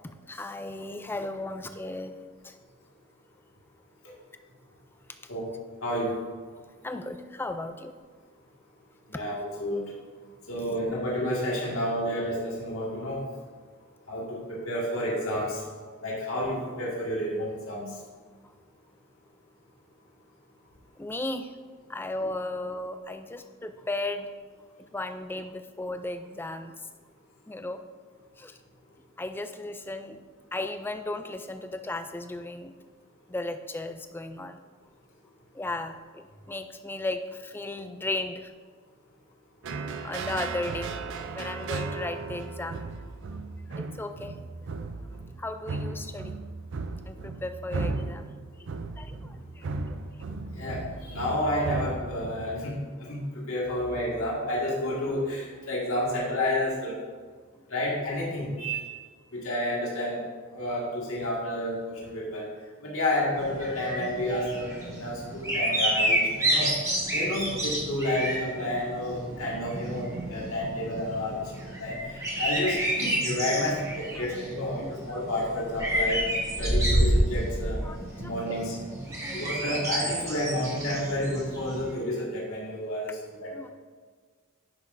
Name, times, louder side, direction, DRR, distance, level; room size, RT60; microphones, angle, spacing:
voice 1, 0.0-2.1 2.4-2.6 6.8-7.9 9.1-9.2 21.0-21.5 21.9-24.3 24.8-26.7 27.5-27.8 28.4-28.6 29.2-30.2 30.5-32.7 33.3-34.6 35.5-38.5 40.0-41.0 41.3-42.8 43.7-44.4 44.6-45.1 45.4-46.4 47.1-48.2 48.6-48.7 49.0-49.8 53.7-53.8 69.6-69.7 70.4-70.5 73.6-73.8 74.1-74.3 74.8-75.2 77.8-78.6 78.9-79.6 83.5-83.7, left 2 dB, 10° left, 8 dB, 0.3 m, -36 dB
voice 2, 5.8-6.1 9.1-9.8 10.5-13.2 14.1-15.6 16.0-17.9 49.1-49.2 49.6-49.8 50.5-52.7 53.0-56.9 57.7-58.9 59.3-60.2 60.5-61.8 62.0-62.5 62.8-66.7 67.1-76.2 76.6-77.8 78.2-78.7 79.3-83.5, left 1 dB, 70° left, -5 dB, 1.8 m, -30 dB
sound 1, 39.6-52.8, right 3 dB, 60° right, 0.4 m, -36 dB
sound 2, 63.4-81.9, right 1 dB, 15° right, 1.3 m, -30 dB
10.0 x 6.1 x 2.6 m, 1.5 s
head